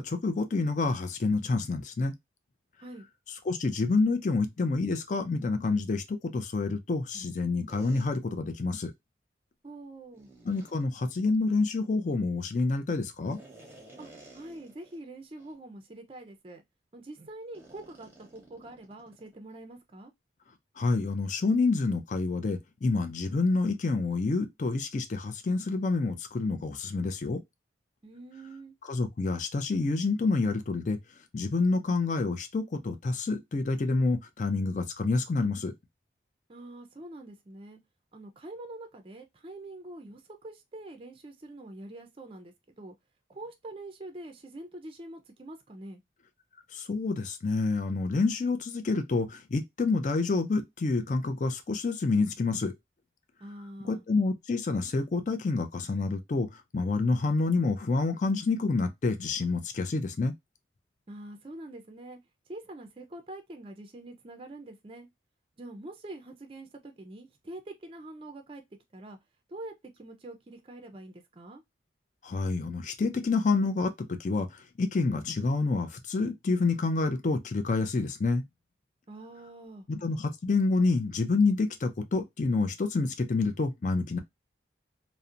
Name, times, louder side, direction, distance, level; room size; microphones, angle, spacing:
voice 1, 0.0-2.1 3.5-8.9 10.4-13.4 20.8-27.4 28.9-31.0 31.3-35.7 46.7-52.7 53.9-60.3 72.2-78.4 79.9-84.2, left 3 dB, 40° left, 0.4 m, -28 dB
sound 1, 7.7-8.1 10.1-10.8 13.3-15.0 15.4-15.5 16.1-16.3 17.5-19.3, right 2 dB, 10° right, 0.8 m, -53 dB
voice 2, 9.6-10.3 14.0-16.6 16.9-20.1 28.0-28.7 36.5-37.8 38.1-42.9 43.3-46.0 53.4-54.0 61.1-62.2 62.5-65.1 65.6-68.6 68.9-69.2 69.5-71.6 79.1-79.9, right 2 dB, 30° right, 0.4 m, -45 dB
2.7 x 2.1 x 2.4 m
head